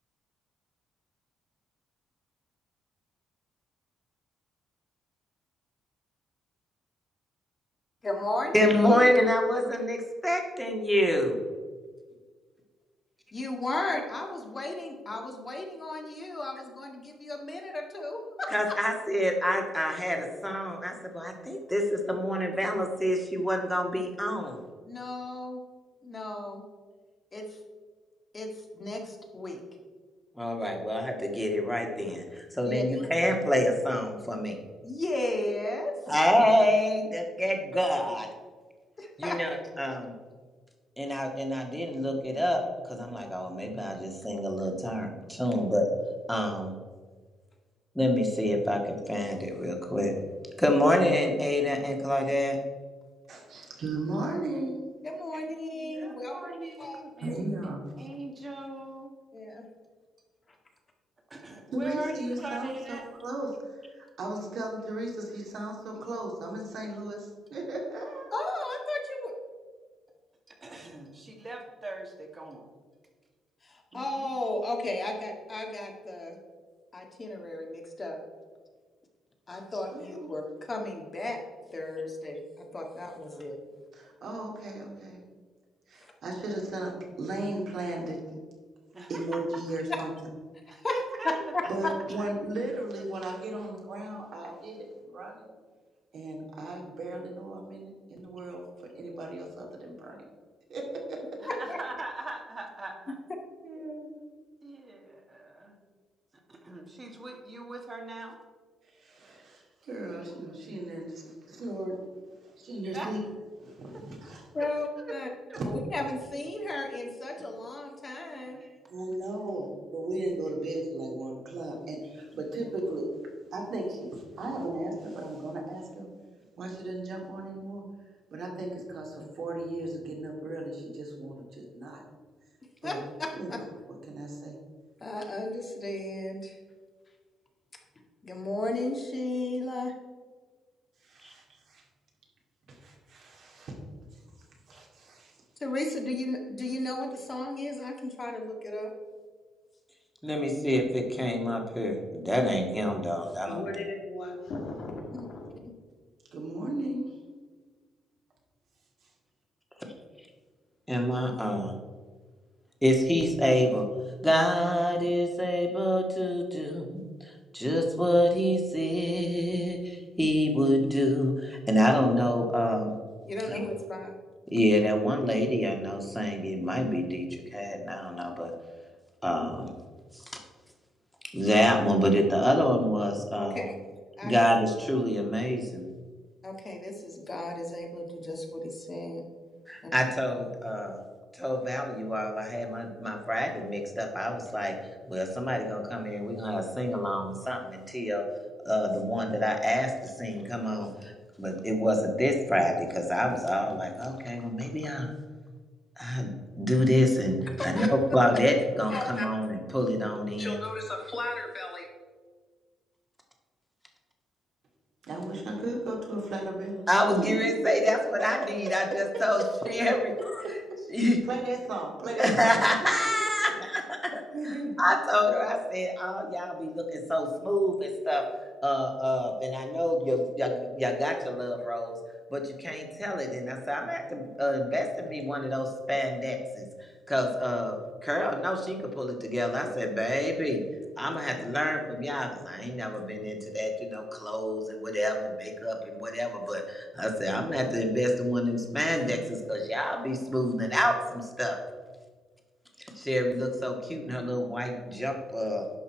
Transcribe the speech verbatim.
Good morning. Good morning. I wasn't expecting you. You weren't. I was waiting. I was waiting on you. I was going to give you a minute or two. Because I said, I, I had a song. I said, well, I think this is the morning Vala said she wasn't going to be on. No, no. It's, it's next week. All right. Well, I have to get it right then. So then you can play a song for me. Yes. Hey, look at God. You know, um, and I and I didn't look it up because I'm like, oh, maybe I'll just sing a little turn, tune. But um, let me see if I can find it real quick. Good morning, Ada and Claudette. Good morning. Good morning. Good morning. Angel. Angel. Yeah. Where are you, Claudette? So close. I was telling Teresa she sounds so close. I'm in Saint Louis. Oh, I thought you were. She left Thursday gone. Oh, okay. I got I got the itinerary mixed up. I thought you were coming back Thursday. I thought that was it. Oh, okay, okay. I should have sent a lane planned it emoji or something. But when literally when I get on the ground, I hit it running, and I barely know I'm in in the world for anybody else other than Bernie. Yeah. She's with you with her now? Girl, she, she in there snoring. She in there sleeping. Well, we haven't seen her in such a long time. I know, but we didn't go to bed till like one o'clock. And but typically, I think she. I haven't asked her, but I'm gonna ask her why she doesn't jump on anymore. But I think it's because for forty years of getting up early, she just want to just not. But, you know, what can I say? I understand. Good morning, Sheila. Teresa, do you do you know what the song is? I can try to look it up. Let me see if it came up here. That ain't him, dog. I don't. Where did it go out? Good morning. Am I uh is he's able? God is able to do just what he said he would do. And I don't know. Um, you don't know who it's by? Yeah, that one lady I know sang it might be Dietrich Haddon. I don't know, but um, that one. But it, the other one was um, okay. God is truly amazing. Okay, this is God is able to do just what he said. Okay. I told uh, told Valerie while I had my, my Friday mixed up, I was like, well, somebody gonna come here and we're gonna have a sing along or something until uh, the one that I asked to sing come on. But it wasn't this Friday because I was all like, okay, well maybe I'll, I'll do this, and I know Claudette gonna come on and pull it on in. She'll notice a flatter belly. I wish I could go to a flatter belly. I was getting ready to say that's what I need. I just told Sherry. She, play that song. Play that song. I told her, I said, oh, y'all be looking so smooth and stuff. Uh, uh, and I know you, y'all, y'all got your love rose, but you can't tell it. And I said, I'm going to have to uh, invest in me one of those spandexes. Because uh, Carol knows she could pull it together. I said, baby, I'm going to have to learn from y'all because I ain't never been into that, you know, clothes and whatever, makeup and whatever. But I said, I'm going to have to invest in one of them spandexes because y'all be smoothing out some stuff. Sherry looks so cute in her little white jump uh,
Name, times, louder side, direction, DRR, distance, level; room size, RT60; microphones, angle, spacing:
voice 1, 8.0-9.1 13.3-18.8 24.8-25.6 26.0-26.6 27.3-27.6 28.3-29.6 32.6-33.1 34.8-36.1 39.0-39.4 55.0-56.4 56.8-57.0 59.3-59.7 60.5-60.6 68.3-69.3 73.6-76.4 76.9-78.2 79.5-81.4 81.7-83.6 86.0-86.1 90.5-91.0 91.2-91.9 101.7-101.8 114.5-115.3 115.6-118.6 132.8-133.6 135.0-136.6 137.1-137.2 138.0-139.9 145.6-148.9 155.1-155.3 155.6-155.7 173.2-174.1 183.4-183.8 184.2-184.3 186.4-189.2 189.8-189.9 207.6-207.9 208.9-209.3 210.4-211.9 220.2-220.4, left 2 dB, 30° left, 2 dB, 1.8 m, -35 dB
voice 2, 8.5-11.4 18.5-24.7 30.4-34.6 36.1-38.3 39.2-39.5 39.8-40.1 41.0-45.9 46.3-46.7 48.0-50.1 50.6-52.6 141.2-141.3 150.2-153.6 160.9-161.7 162.8-163.9 164.2-173.0 173.5-173.6 174.5-178.5 179.2-179.7 180.1-180.4 181.3-183.6 184.2-185.9 189.7-191.0 191.3-194.8 195.1-198.3 198.7-201.1 201.4-205.1 206.0-207.4 207.6-207.9 208.1-210.5 216.9-220.0 220.9-221.2 222.2-228.2 228.6-232.0 232.3-237.8 238.0-240.6 241.0-251.6 252.8-255.8, equal, ahead, 2 dB, 1.8 m, -27 dB
voice 3, 53.3-54.9 57.2-57.9 61.7-68.3 73.9-74.0 79.9-80.3 84.0-85.2 85.9-88.2 89.1-90.1 91.7-95.5 96.1-98.6 99.0-100.2 100.7-101.2 103.6-104.1 108.9-112.0 112.6-113.2 113.6-114.4 115.6-115.7 118.9-123.0 123.5-126.1 126.6-127.8 128.3-132.0 132.8-133.0 133.4-133.5 134.1-134.6 141.0-141.8 142.7-143.8 144.7-145.3 156.3-157.1 215.0-216.9 217.2-217.4 217.6-217.7 221.3-222.5 222.9-223.0 224.3-224.9, right 2 dB, 65° right, 0 dB, 2.5 m, -36 dB
voice 4, 55.9-57.4 57.6-59.1 61.3-63.1 70.6-72.7 88.9-89.4 90.7-91.4 101.4-103.1 104.6-105.8 106.5-108.3 112.9-113.1 113.9-114.0 114.6-114.7 115.0-115.1 115.5-115.6 117.4-117.5 118.5-118.7, right 2 dB, 30° right, 2 dB, 1.7 m, -41 dB
voice 5, 153.5-155.5, left 2 dB, 70° left, 1 dB, 2.0 m, -37 dB
11.0 x 5.5 x 4.5 m, 1.5 s
cardioid pair, 90°, 0 cm